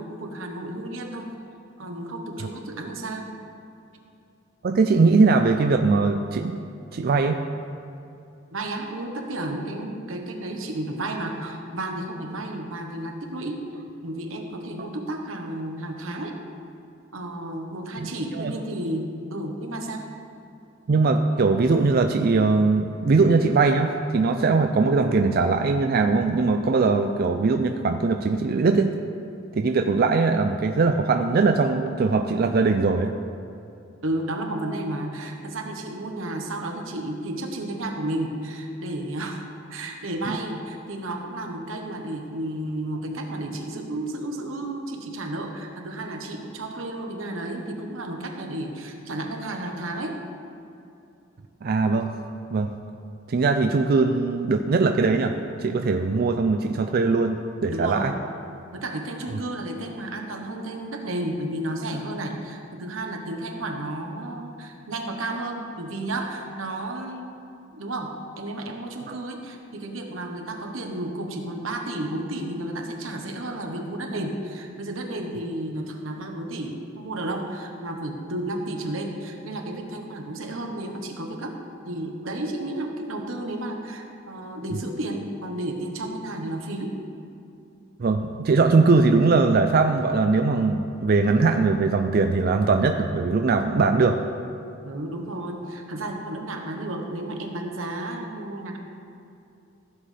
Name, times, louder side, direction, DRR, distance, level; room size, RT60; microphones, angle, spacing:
voice 1, 0.0-1.3 1.8-3.3 8.5-13.6 14.0-16.4 17.1-20.1 34.0-50.2 57.7-58.2 58.7-67.3 67.7-81.6 81.8-87.0 94.8-98.8, right 1 dB, 85° right, 3 dB, 1.1 m, -32 dB
voice 2, 4.6-6.5 6.9-7.4 18.0-18.1 18.4-18.5 20.9-28.9 29.6-33.1 51.6-52.1 52.5-52.7 53.3-58.1 69.1-69.2 88.0-94.2, right 4 dB, 50° right, 6 dB, 0.4 m, -21 dB
15.0 x 7.6 x 3.3 m, 2.7 s
head